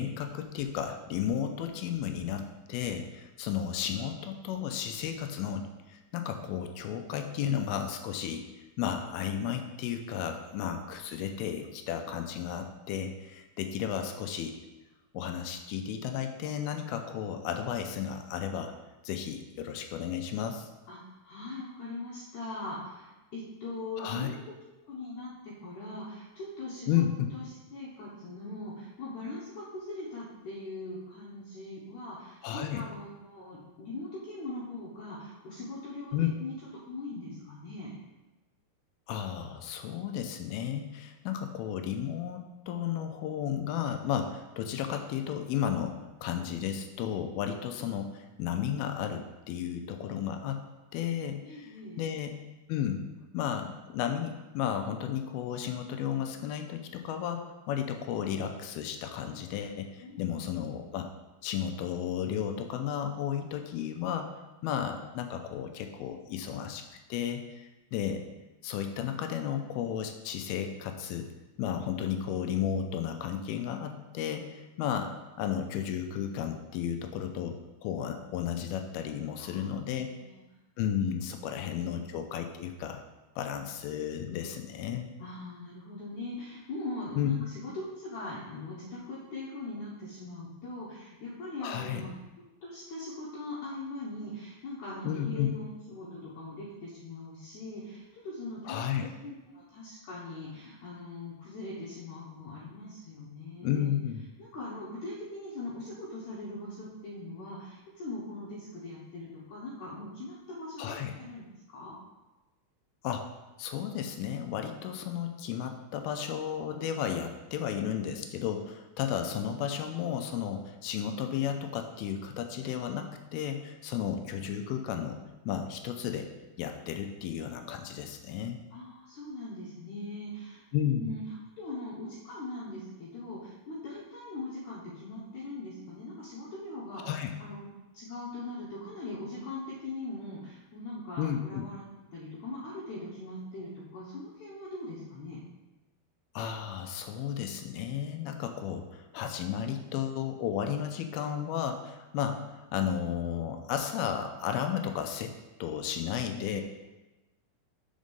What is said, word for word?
遠隔っていうか、リモート勤務になって、その仕事と私生活のなんかこう境界っていうのが少し、まあ曖昧っていうか、まあ崩れてきた感じがあって、できれば少しお話聞いていただいて、何かこうアドバイスがあれば、ぜひよろしくお願いします。あ、はい、わかりました。えっと、リモートはい。勤務になってから、ちょっと仕うんうん。事と私生活の、まあ、バランスが崩れたっていう感じは、なんかあはい。の、リモート勤務の方がお仕事量うん。的にちょっと多いんですかね？ああ、そうですね。なんかこうリモートの方が、まあ、どちらかっていうと、今の感じですと、割とその波があるっていうところがあって、ええええ。で、うん、まあ、波まあ、本当にこう仕事量が少ない時とかは、割とこうリラックスした感じで、でもその、まあ、仕事量とかが多い時は、まあ、なんかこう結構忙しくて、で、そういった中でのこう私生活、まあ、本当にこうリモートな関係があって、まあ、あの居住空間っていうところとこう同じだったりもするので、ああ。うん、そこら辺の境界っていうか、バランスですね。ああ、なるほどね。もう、なんかうん。仕事場所が、あの、自宅っていう風になってしまうと、やっぱり、あの、ちはい。ょっとした仕事の合間に、なんか、あの、うんうん。家のお仕事とかもできてしまうし、ちょっとそのバランスはい。っていうのが確かに、あの、崩れてしまう部分ありますようんね。うん。なんか、あの、具体的にそのお仕事される場所っていうのは、いつもこのデスクでやってるとか、なんかもう決まった場所ではい。やってるんですか？あ、そうですね。割とその決まった場所ではやってはいるんですけど、ただその場所もその仕事部屋とかっていう形ではなくて、その居住空間の、まあ、一つでやってるっていうような感じですね。ああ、そうなんですね。うん。うん、あとあの、お時間なんですけど、ま、大体のお時間って決まってるんですかね？なんか仕事量が、はい。あの、違うとなると、かなりお時間的にも、こうなんかうんうん。バラバラだったりとか、ま、ある程度決まってるとか、その辺はどうですかね？ああ、そうですね。なんかこう、始まりと終わりの時間は、まあ、あの、朝アラームとかセットしないで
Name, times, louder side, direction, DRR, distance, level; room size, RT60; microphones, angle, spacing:
voice 1, 0.0-8.4 8.8-14.6 15.1-18.7 19.0-20.7 24.0-24.3 26.9-27.1 32.4-32.8 36.1-36.3 39.1-50.6 50.9-52.3 52.7-53.0 53.3-61.1 61.4-64.3 64.6-66.8 67.1-67.4 67.9-68.2 68.6-71.3 71.6-75.1 75.4-80.1 80.8-83.0 83.4-85.1 87.2-87.3 91.6-92.1 95.0-95.5 98.7-99.1 103.6-104.2 110.8-111.1 113.0-113.3 113.6-125.2 125.5-126.3 126.6-128.6 130.7-131.1 137.0-137.3 141.2-141.6 146.4-155.3 155.6-156.6, left 9 dB, 80° left, 6 dB, 2.3 m, -33 dB
voice 2, 20.9-24.4 24.9-27.0 27.3-36.1 36.4-36.5 36.9-37.9 51.4-52.0 60.0-60.7 79.4-80.4 81.5-82.0 85.2-92.1 92.6-104.0 104.4-112.0 128.7-131.2 131.6-145.4, left 2 dB, 65° left, -7 dB, 2.1 m, -41 dB
5.2 x 5.1 x 5.2 m, 1.1 s
omnidirectional pair, 4.6 m